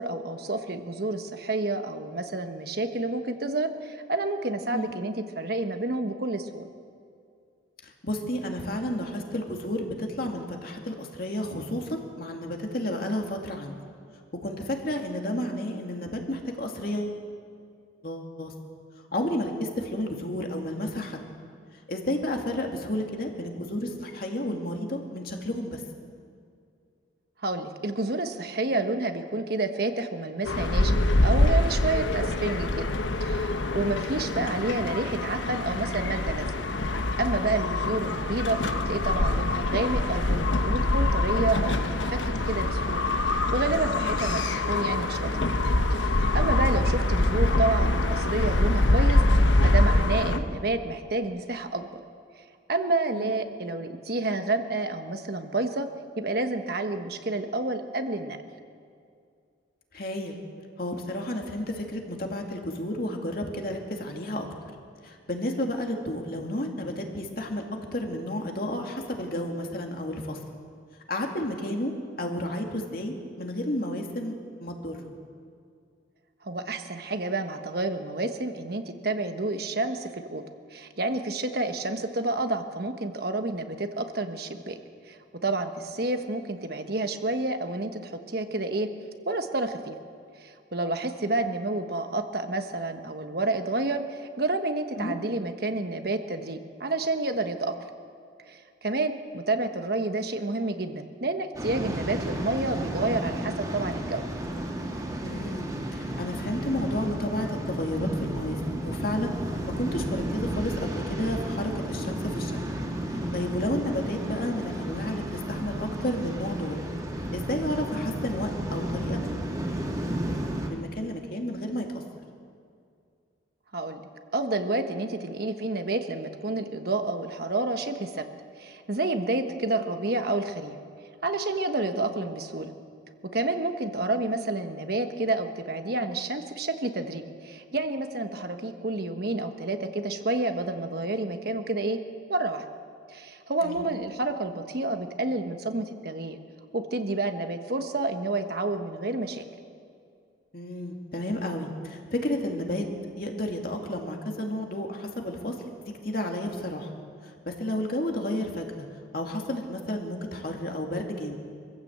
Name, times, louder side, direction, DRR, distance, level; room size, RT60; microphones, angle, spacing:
voice 1, 0.0-6.7 27.4-32.8 33.2-36.5 37.2-45.4 45.9-49.2 49.6-52.0 52.7-55.9 56.2-58.4 76.4-80.4 80.7-84.8 85.1-88.9 89.3-90.0 90.4-97.7 98.5-104.2 123.7-124.0 124.3-128.2 128.6-130.8 131.2-132.7 133.2-142.0 142.3-142.7 143.1-146.4 146.7-149.4, right 2 dB, 55° right, 7 dB, 1.3 m, -29 dB
voice 2, 7.8-13.8 14.4-17.2 18.0-18.5 19.1-21.2 21.9-25.8 33.9-34.2 44.0-44.1 50.3-50.4 53.2-53.4 59.9-60.4 60.8-64.5 65.0-67.6 67.9-70.4 71.1-71.9 72.2-74.3 74.6-75.1 95.0-95.1 105.2-109.4 109.7-112.6 113.1-116.8 117.3-119.3 120.7-122.0 131.9-132.1 143.6-143.9 150.5-152.8 153.2-155.6 155.8-156.9 157.2-158.7 159.1-161.4, left 1 dB, 50° left, 2 dB, 2.4 m, -31 dB
sound 1, 30.5-50.4, left 2 dB, 90° left, 1.2 m, -24 dB
Waves surf, 101.5-120.7, right 1 dB, 20° right, 2.7 m, -33 dB
24.0 x 15.5 x 8.1 m, 2.3 s
head